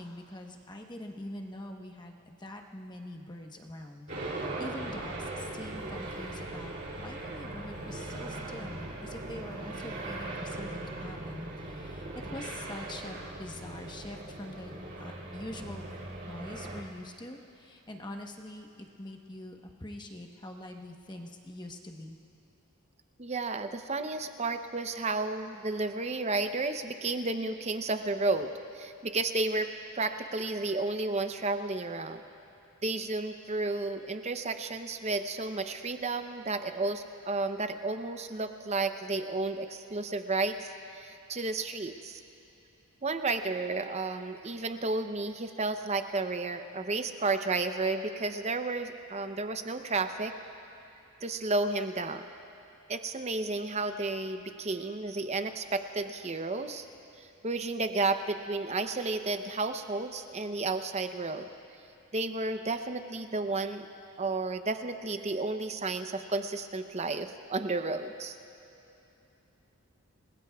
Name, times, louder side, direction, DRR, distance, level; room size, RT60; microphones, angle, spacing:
voice 1, 0.0-15.9 16.3-22.2, left 1 dB, 20° left, 2 dB, 1.0 m, -44 dB
sound 1, 4.1-16.8, right 2 dB, 50° right, 2.6 m, -39 dB
voice 2, 23.2-29.7 29.9-32.2 32.8-42.2 43.0-50.3 51.2-52.3 52.9-56.9 57.2-61.5 62.1-63.9 64.2-68.4, right 3 dB, 30° right, 8 dB, 0.7 m, -32 dB
29.0 x 21.0 x 2.3 m, 2.9 s
head